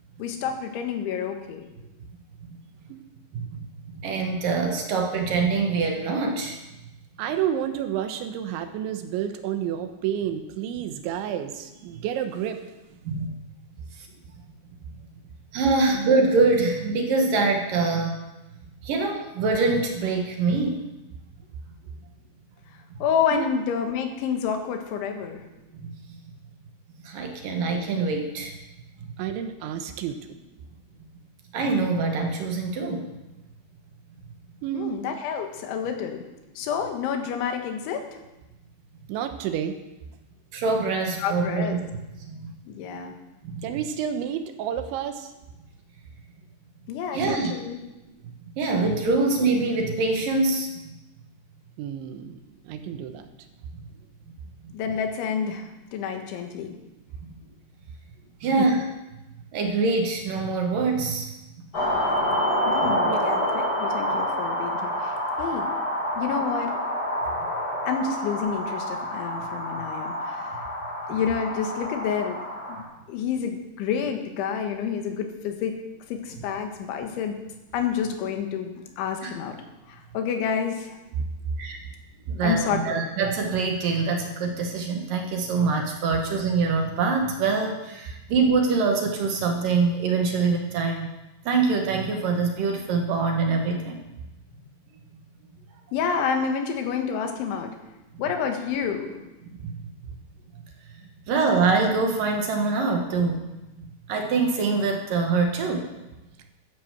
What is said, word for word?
We stop pretending we're okay. And uh, stop pretending we are not. I don't want to rush into happiness built on your pain. Please, guys, get a grip. Ah, good, good. Because that, uh, you know, wouldn't break me. Oh, and uh, make things awkward forever. I can, I can wait. I didn't ask you to. I know, but I'm choosing to. Hmm, that helps a little. So, no dramatic exit? Not today. Progress, progress. Progress. Yeah. Can we still meet, all of us? Yeah, Yeah, essentially. yeah, with rules, maybe with patience. Hmm, I can do that. Then let's end tonight gently. Yeah, agreed, no more words. Oh, yeah, thank you, thank you for waiting. Hey, you know what? I'm just losing interest of, uh, from Anaya. You know, just look at that. He's a great guy, you know, he has a good physique, six packs, biceps. I'm just going to ask him out. Okay, guys, I'm That, sorry. that that's a great deal. That's a good decision. Thank you so much for choosing your own path. Well, we both will also choose something eventually with time. Thank you, thank you for this beautiful bond and everything. Yeah, I'm eventually going to ask him out. What about you? Well, I'll go find someone out too. I think same with uh, her too.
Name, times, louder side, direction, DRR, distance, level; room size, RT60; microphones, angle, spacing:
voice 1, 0.2-1.7 23.0-25.4 34.7-36.2 36.6-38.2 41.2-41.8 42.7-43.2 46.9-47.8 49.1-49.2 54.7-56.8 62.7-65.7 66.2-66.8 67.9-70.6 71.1-72.4 72.7-75.7 76.1-77.4 77.7-79.6 79.9-80.9 82.4-82.8 95.9-97.8 98.2-99.2, left 7 dB, 90° left, 5 dB, 4.0 m, -29 dB
voice 2, 4.0-6.6 13.1-13.4 14.0-14.1 15.5-18.2 18.8-20.8 25.8-26.2 27.0-28.5 29.0-29.1 31.5-33.1 40.5-41.9 42.2-42.5 43.4-43.6 47.1-47.5 48.6-50.7 52.8-52.9 54.6-54.7 57.2-57.3 58.4-58.8 59.5-61.3 79.2-79.3 81.6-81.8 82.3-91.1 91.4-94.0 99.5-99.8 101.3-103.5 104.1-105.9, right 4 dB, 60° right, 3 dB, 2.7 m, -24 dB
voice 3, 7.2-12.6 23.3-23.5 29.2-30.4 34.6-35.0 39.1-39.8 43.6-45.3 51.8-52.4 52.7-53.3 58.5-58.7 63.0-63.3, right 9 dB, 90° right, 8 dB, 3.5 m, -30 dB
sound 1, 61.7-72.8, equal, 30° left, 2.1 m, -27 dB
13.5 x 10.0 x 7.4 m, 0.98 s
omnidirectional pair, 5.2 m